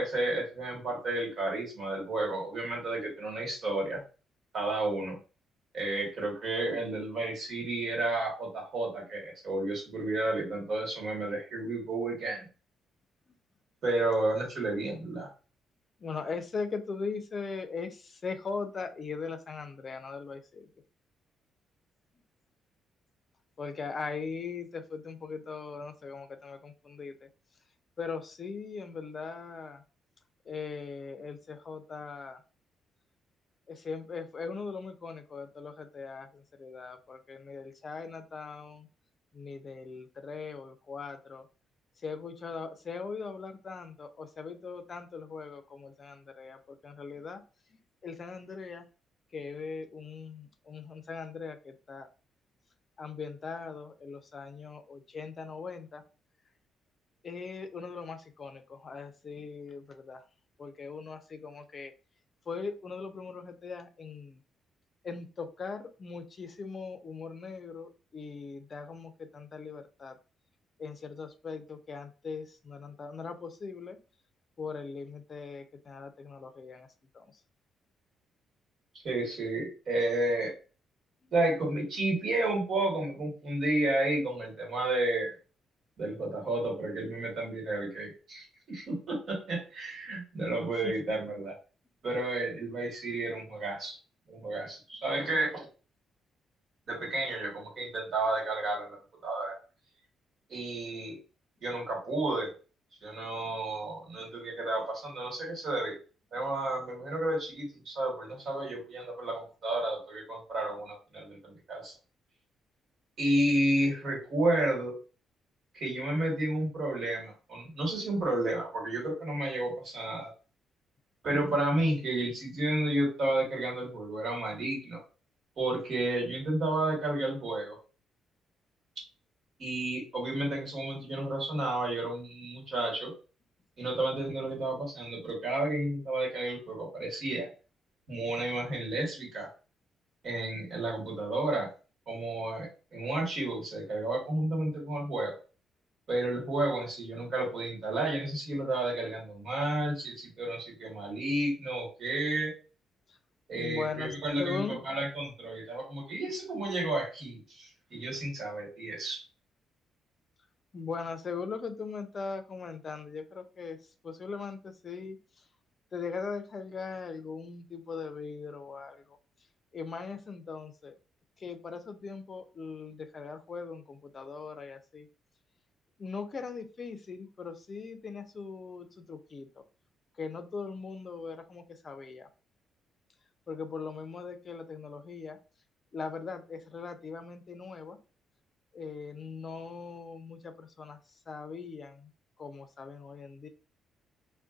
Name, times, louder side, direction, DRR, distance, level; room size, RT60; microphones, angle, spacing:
voice 1, 0.0-4.0 4.5-5.2 5.7-12.5 13.8-15.3 79.0-80.5 81.3-85.3 86.0-91.5 92.0-94.0 94.3-95.7 96.9-99.0 99.2-99.5 100.5-101.2 101.6-102.5 103.0-106.0 106.3-111.9 113.2-114.9 115.7-120.3 121.2-125.0 125.6-127.8 129.6-133.1 133.8-137.5 138.1-139.5 140.2-141.7 142.1-145.4 146.1-152.5 153.5-159.2, right 2 dB, 60° right, -1 dB, 1.5 m, -31 dB
voice 2, 16.0-20.7 23.6-27.3 28.0-29.8 30.5-32.4 33.7-38.9 39.3-41.5 42.0-47.4 47.7-48.9 49.3-52.1 53.0-56.0 57.2-60.2 60.6-61.9 62.5-64.4 65.0-70.2 70.8-74.0 74.6-76.9 77.1-77.4 81.2-81.3 90.8-90.9 153.1-153.2 153.5-154.8 160.7-163.8 164.0-165.5 165.9-169.2 169.7-171.0 171.4-175.1 176.0-179.5 180.2-182.3 183.5-185.4 185.9-188.0 188.7-191.0 191.3-192.1 192.4-193.5, left 5 dB, 40° left, 8 dB, 0.5 m, -40 dB
2.5 x 2.2 x 2.4 m, 0.34 s
cardioid pair, 90°, 0 cm